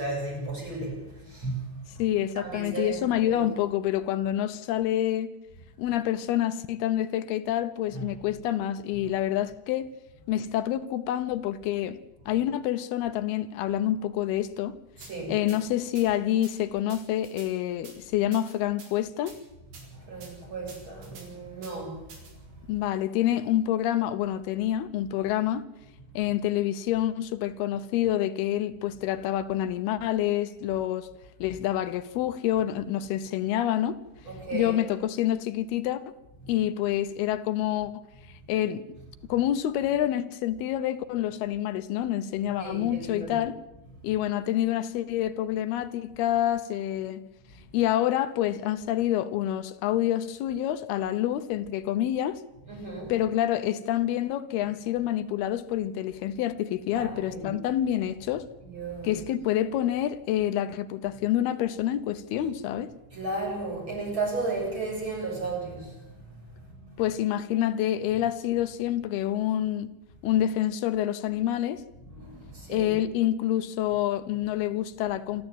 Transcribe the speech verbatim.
sea, es imposible. Sí, También exactamente. Y eso me se... ayuda un poco, pero cuando no sale una persona así tan de cerca y tal, pues me cuesta más. Y la verdad es que me está preocupando porque hay una persona también hablando un poco de esto. eh, Sí, no sé si allí se conoce, eh, se llama Frank Cuesta. Francuesta, no. Vale, tiene un programa, bueno, tenía un programa en televisión súper conocido de que él pues trataba con animales, los, les daba refugio, no- nos enseñaba, ¿no? Ok, Yo me tocó siendo chiquitita y pues era como, eh, como un superhéroe en el sentido de con los animales, ¿no? Nos enseñaba sí, qué mucho y chulo. tal. Y bueno, ha tenido una serie de problemáticas. eh, y ahora pues han salido unos audios suyos a la luz, entre comillas, Ujú. pero claro, están viendo que han sido manipulados por inteligencia artificial, pero están Ay, tan bien hechos que es Dios. que puede poner eh, la reputación de una persona en cuestión, ¿sabes? Claro, en el caso de él, ¿qué decían los audios? Pues imagínate, él ha sido siempre un, un defensor de los animales. Él Sí. incluso no le gusta la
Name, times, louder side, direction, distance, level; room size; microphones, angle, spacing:
voice 1, 0.0-2.0 2.3-3.4 7.9-8.1 15.0-15.4 19.9-22.0 34.3-34.7 42.6-43.4 52.7-53.1 56.9-57.5 58.6-59.1 63.1-66.0 66.3-66.4 66.6-66.9 72.1-72.9, right 3 dB, 30° right, 8.0 m, -34 dB
voice 2, 2.0-5.3 5.8-9.9 10.3-12.0 12.3-14.8 15.3-19.4 22.7-25.7 26.2-31.1 31.4-34.0 34.5-36.0 36.5-38.1 38.5-38.8 39.3-43.6 44.0-47.2 47.7-52.4 53.1-58.5 59.0-62.9 67.0-69.9 70.2-71.8 72.7-75.4, left 12 dB, 85° left, 2.9 m, -27 dB
sound 1, 15.0-15.1 15.5-15.6 16.0-16.1 16.4-16.5 16.9-17.5 17.8-18.0 18.3-18.9 19.3-19.4 19.7-19.8 20.2-20.3 20.7-21.3 21.6-21.7 22.1-22.3, right 4 dB, 80° right, 6.1 m, -47 dB
27.0 x 12.5 x 8.9 m
omnidirectional pair, 4.4 m